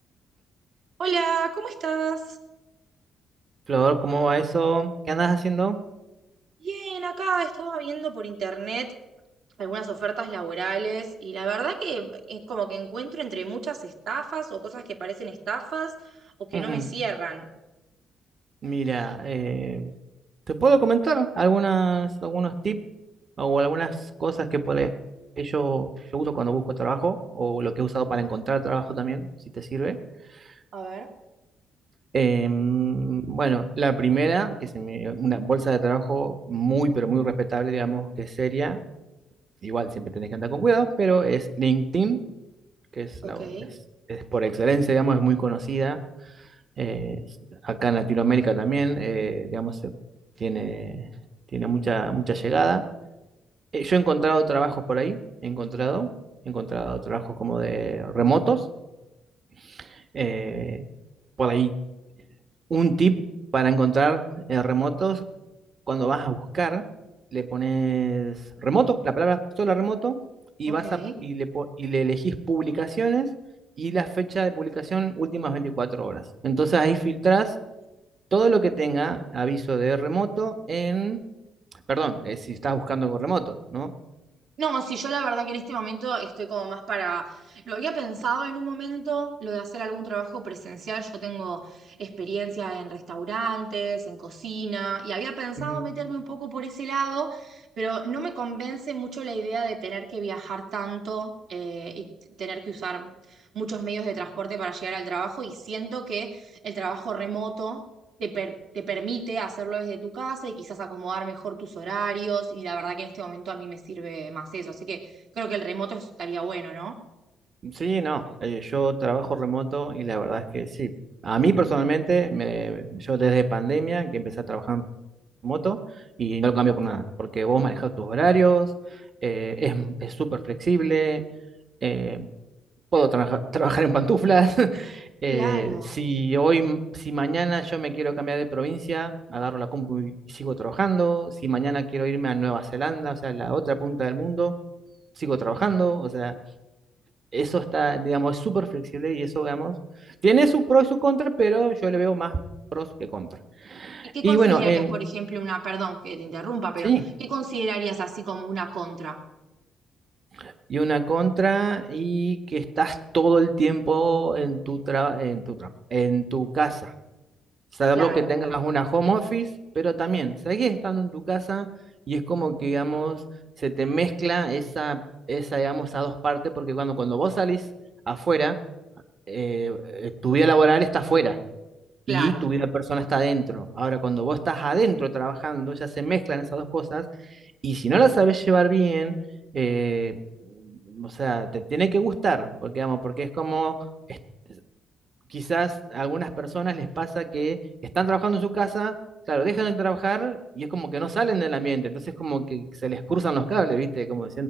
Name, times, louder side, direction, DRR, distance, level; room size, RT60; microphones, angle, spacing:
voice 1, 1.0-2.4 6.6-9.0 9.6-17.5 18.9-19.1 28.1-28.4 30.7-31.1 43.2-43.7 70.7-71.2 84.6-102.1 102.4-107.8 108.2-117.0 135.3-136.0 154.1-156.9 157.2-159.2 167.9-168.3 172.9-173.0 182.1-182.5, right 5 dB, 70° right, 2 dB, 2.6 m, -31 dB
voice 2, 3.7-5.8 16.5-16.9 18.6-19.9 20.5-22.8 23.4-24.9 25.4-29.3 29.5-30.0 32.1-38.8 39.6-42.2 42.9-43.5 44.1-46.0 46.8-47.2 47.6-49.9 50.4-51.1 51.5-52.8 53.7-56.1 56.4-58.6 59.7-60.8 61.4-61.7 62.7-63.2 63.5-65.2 65.9-66.8 67.3-70.2 70.6-73.3 73.8-77.5 78.3-81.2 81.9-83.9 95.6-95.9 117.6-120.9 121.2-124.9 125.4-125.8 126.2-131.2 131.8-132.3 132.9-144.5 145.2-146.3 147.3-149.7 150.2-152.4 152.7-152.9 153.1-153.3 153.6-154.9 156.8-157.0 160.3-166.9 167.8-169.5 169.7-171.7 172.1-173.2 173.6-175.0 175.3-177.6 178.1-178.6 179.3-181.4 182.1-187.0 187.3-189.1 189.5-190.2 190.5-193.7 194.1-194.2 195.3-197.6 197.9-198.9 199.3-204.4, right 5 dB, 45° right, 8 dB, 1.4 m, -24 dB
19.5 x 9.0 x 7.4 m, 1.0 s
cardioid pair, 90°, 0 cm